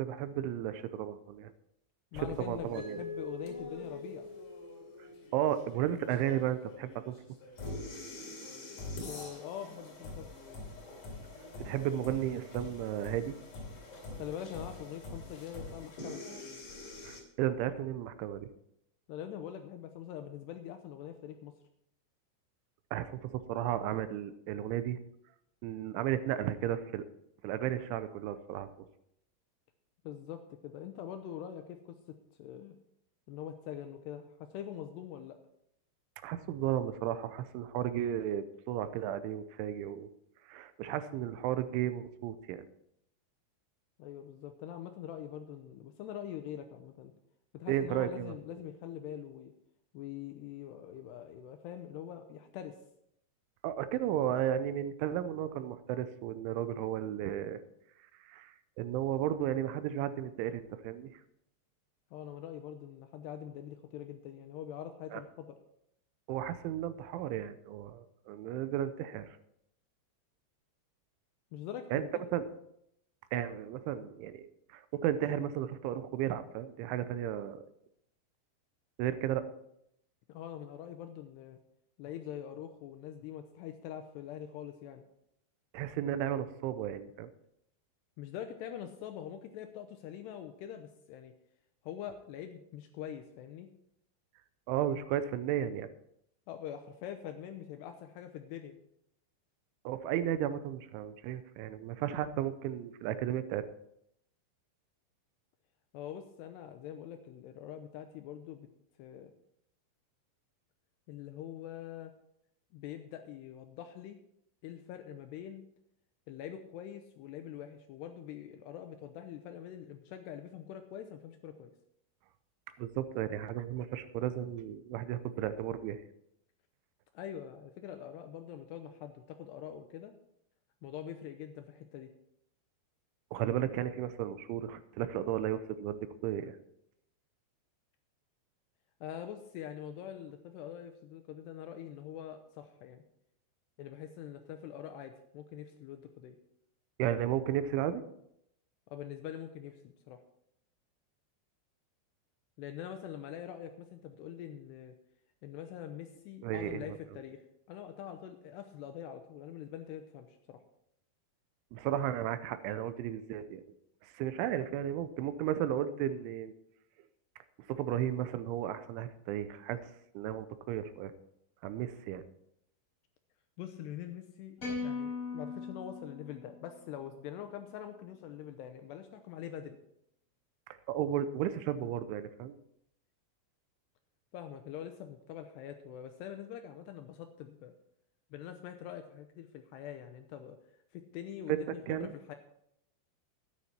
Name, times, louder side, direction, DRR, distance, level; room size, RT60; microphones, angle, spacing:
voice 1, 0.0-1.5 2.4-3.0 5.3-7.2 11.6-13.4 17.0-18.5 22.9-25.0 25.6-27.0 27.4-28.7 36.2-40.1 40.5-42.7 47.7-48.3 53.6-57.6 58.2-61.1 65.1-65.2 66.3-69.3 71.9-72.0 72.3-72.5 73.3-77.6 79.0-79.4 85.7-87.3 94.7-95.9 99.9-103.6 122.8-126.0 133.3-136.6 147.0-148.0 156.4-157.0 161.7-163.6 164.0-166.5 167.7-169.8 170.1-171.1 171.6-172.2 180.9-182.6 191.5-191.6 191.9-192.1, right 11 dB, 85° right, 12 dB, 3.1 m, -34 dB
voice 2, 2.1-4.3 9.0-10.3 14.2-16.2 19.1-21.5 30.0-32.8 33.3-35.4 44.0-47.1 47.5-49.5 49.9-52.7 62.1-65.6 71.5-72.1 80.3-81.6 82.0-85.0 88.2-91.3 91.8-93.7 96.5-98.8 105.9-108.7 109.0-109.3 111.1-112.1 112.7-114.2 114.6-115.6 116.3-121.7 127.1-130.1 130.8-132.1 139.0-143.0 143.8-146.4 148.9-150.2 152.6-154.9 155.4-157.4 157.7-160.6 173.6-179.8 184.3-187.7 188.3-190.6 190.9-192.4, left 10 dB, 80° left, 6 dB, 2.5 m, -44 dB
sound 1, 2.1-17.2, left 2 dB, 45° left, 3.9 m, -45 dB
Mallet percussion, 2.7-5.6, left 2 dB, 45° right, 4.9 m, -43 dB
sound 2, 174.6-177.0, left 4 dB, 15° left, 5.4 m, -39 dB
12.5 x 9.9 x 4.3 m, 0.75 s
omnidirectional pair, 5.5 m